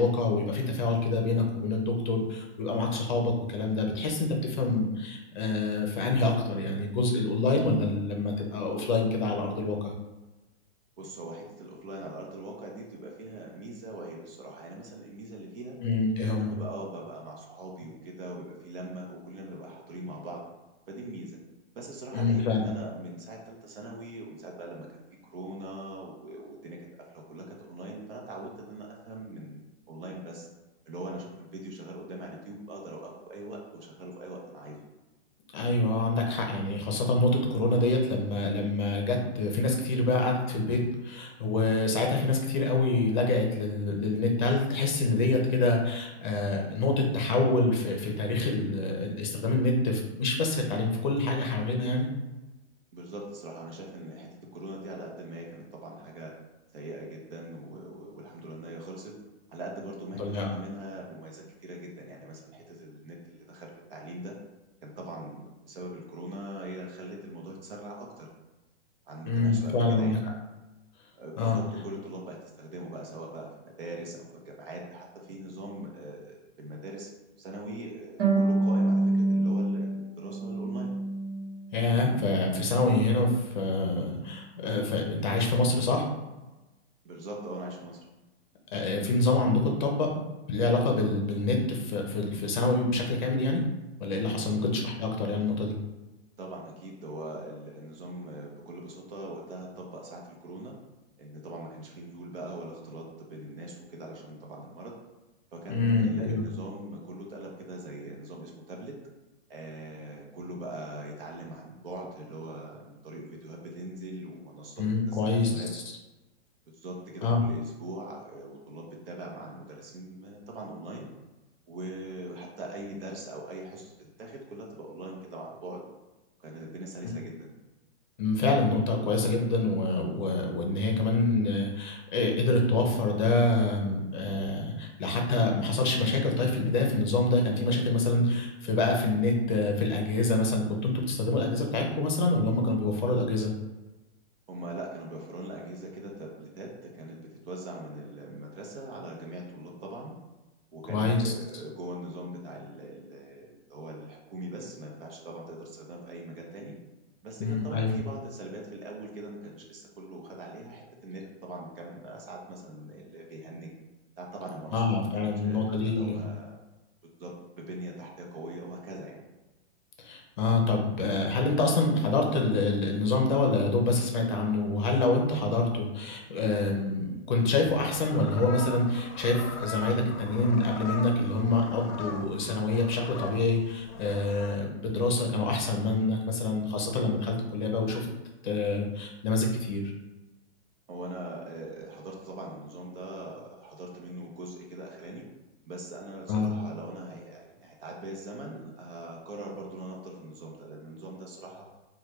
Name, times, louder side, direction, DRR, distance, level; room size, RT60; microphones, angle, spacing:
voice 1, 0.0-9.9 15.8-16.5 22.1-22.7 35.5-52.1 60.2-60.5 69.3-70.2 71.4-71.6 81.7-86.1 88.7-93.6 94.0-95.7 105.7-106.4 114.8-115.8 117.2-117.4 128.2-143.5 150.9-151.3 157.4-158.0 164.7-166.2 170.0-188.1 188.4-189.8 196.3-196.5, left 3 dB, 45° left, 2 dB, 0.6 m, -26 dB
voice 2, 11.0-15.8 16.2-20.4 20.9-21.4 21.7-29.6 29.9-30.5 30.9-34.8 52.9-56.3 56.7-59.1 59.5-64.4 64.8-68.3 69.0-70.2 71.1-77.1 77.4-80.9 87.0-88.1 94.4-94.6 96.4-100.7 101.2-104.9 105.5-108.9 109.5-115.7 116.7-121.1 121.7-125.8 126.4-127.5 144.5-150.2 150.7-156.7 157.2-163.7 164.2-164.8 165.1-166.6 167.0-169.2 190.9-195.2 195.7-201.7, right 1 dB, 55° right, -1 dB, 0.7 m, -41 dB
Harp, 78.2-81.6 81.9-83.0, right 2 dB, 85° right, 1.2 m, -27 dB
sound 1, 177.8-184.6, left 5 dB, 90° left, 0.5 m, -40 dB
3.2 x 2.3 x 3.0 m, 1.1 s
hypercardioid pair, 165°, 34 cm